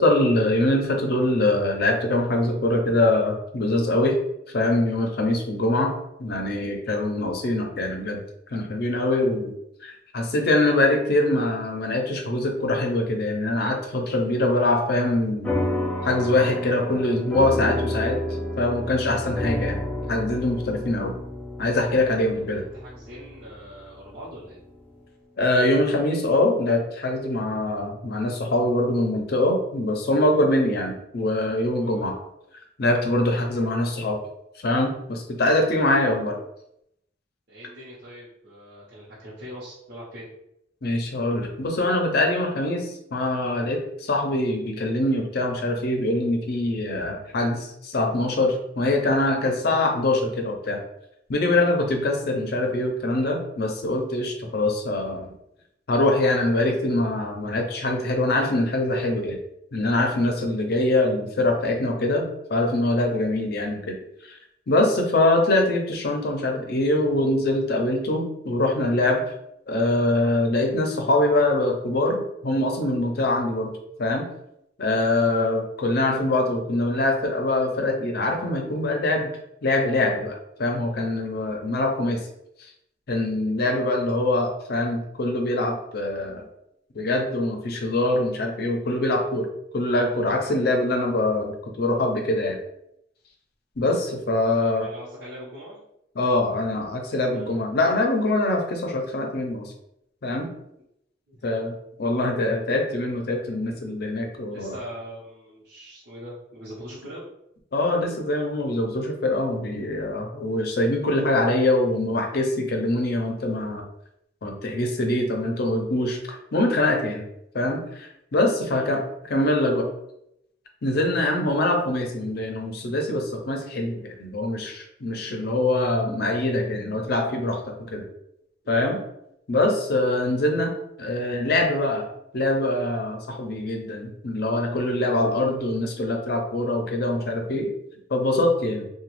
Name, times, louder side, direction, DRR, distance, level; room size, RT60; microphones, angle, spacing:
voice 1, 0.0-4.2 4.5-5.9 6.2-8.2 8.5-9.6 9.8-15.5 16.0-18.2 18.6-19.8 20.1-21.1 21.6-22.6 25.4-32.1 32.8-34.2 34.6-36.4 40.8-50.8 51.3-55.3 55.9-59.4 59.7-64.0 64.7-69.2 69.7-73.7 74.0-74.3 74.8-79.3 79.6-82.2 83.1-86.5 86.9-89.5 89.7-92.6 93.8-94.9 96.2-99.7 100.2-100.5 101.4-101.7 102.0-104.8 107.7-113.8 114.4-117.2 117.5-119.0 119.3-119.9 120.8-128.0 128.7-129.0 129.5-130.7 131.0-132.0 132.3-137.7 138.1-138.8, left 2 dB, 60° left, 3 dB, 0.5 m, -23 dB
sound 1, 15.4-24.2, left 1 dB, 10° left, 0.5 m, -30 dB
voice 2, 22.3-24.6 31.8-32.1 37.5-40.3 51.4-51.6 75.3-75.5 94.5-95.8 97.3-97.5 101.3-101.6 104.4-107.3 118.6-118.9 128.6-128.9, equal, 65° right, -9 dB, 0.8 m, -41 dB
2.9 x 2.2 x 3.0 m, 0.79 s
head